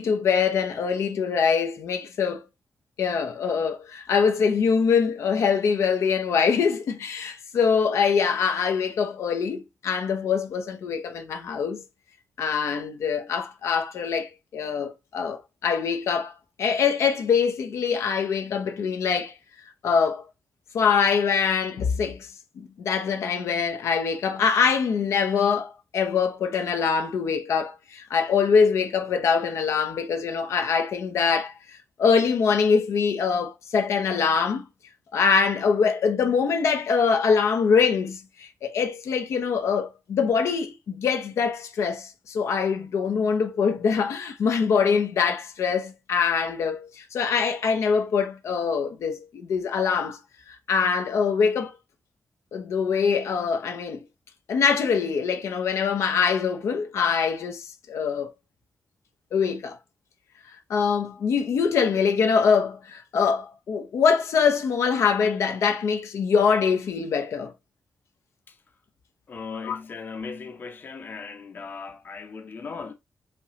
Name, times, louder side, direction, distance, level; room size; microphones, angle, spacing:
voice 1, 0.0-2.4 3.0-11.8 12.4-16.3 16.6-19.3 19.8-20.2 20.7-34.6 35.1-50.2 50.5-51.7 52.5-54.0 54.5-58.3 59.3-59.8 60.7-67.5 69.6-69.8, left 6 dB, 90° left, 0.7 m, -24 dB
voice 2, 69.3-72.9, left 5 dB, 45° left, 0.7 m, -37 dB
5.2 x 2.9 x 2.8 m
wide cardioid pair, 125°, 5 cm